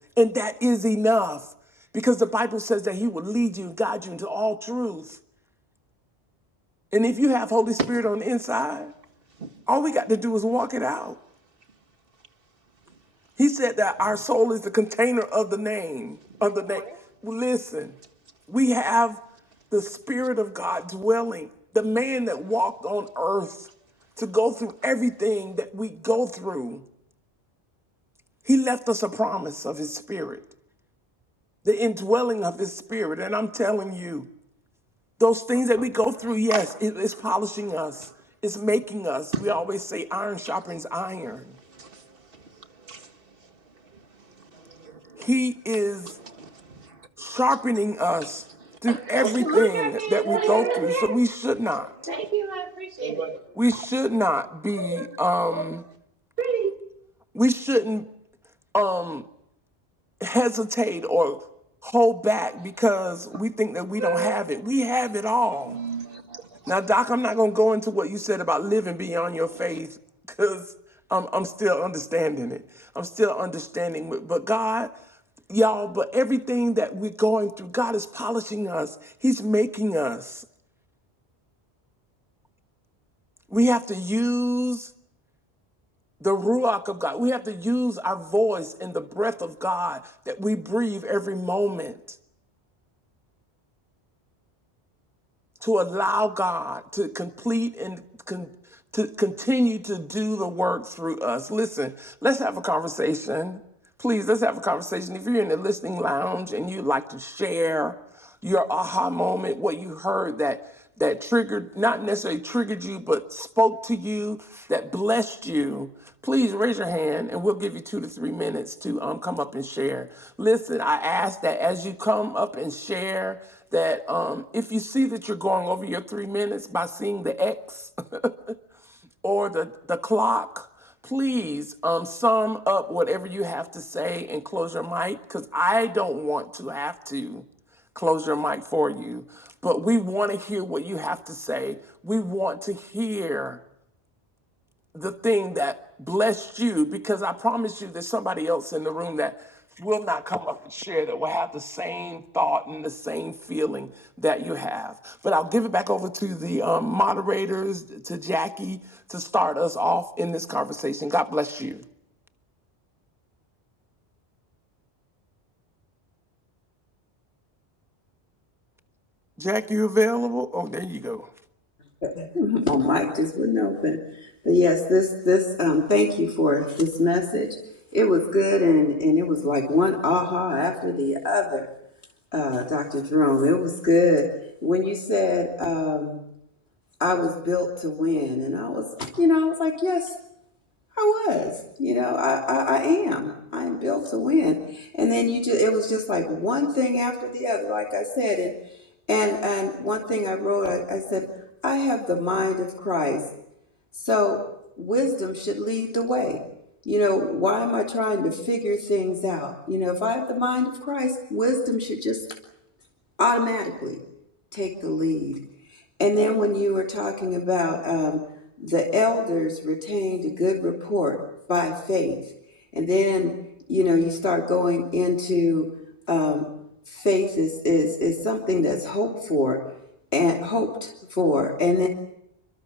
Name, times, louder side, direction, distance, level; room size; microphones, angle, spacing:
voice 1, 0.2-1.5 1.9-5.2 6.9-8.9 9.7-11.2 13.4-16.8 17.2-18.0 18.5-19.2 19.7-21.5 21.7-23.7 24.2-26.8 28.5-30.4 31.6-34.3 35.2-38.1 38.4-41.6 45.2-46.1 47.2-48.4 48.8-51.9 53.6-55.8 57.3-58.1 58.7-59.2 60.2-61.4 61.8-65.8 66.7-70.0 70.4-70.7 71.1-74.9 75.5-80.4 83.5-84.9 86.2-92.2 95.6-98.5 98.9-103.6 104.0-110.6 111.0-115.9 116.2-128.6 129.2-137.4 137.9-143.6 144.9-149.3 149.8-161.8 169.4-171.3, equal, ahead, 1.1 m, -25 dB
voice 2, 41.7-43.1 44.1-45.3 46.2-47.4 48.7-51.2 51.7-53.4 54.7-55.1 55.5-55.7 56.4-56.7 64.0-64.4 65.5-66.7 69.4-69.8, right 5 dB, 55° right, 1.9 m, -30 dB
voice 3, 172.0-177.5 177.9-181.7 182.3-184.2 184.6-186.2 187.0-190.1 191.0-198.5 199.1-201.3 201.6-203.2 204.0-204.4 204.8-206.4 206.8-212.2 213.2-214.0 214.5-215.4 216.0-218.2 218.6-221.2 221.5-222.2 222.7-223.3 223.7-225.7 226.1-226.5 226.9-229.6 230.1-231.9, left 2 dB, 65° left, 3.3 m, -23 dB
28.0 x 24.0 x 7.2 m
omnidirectional pair, 1.1 m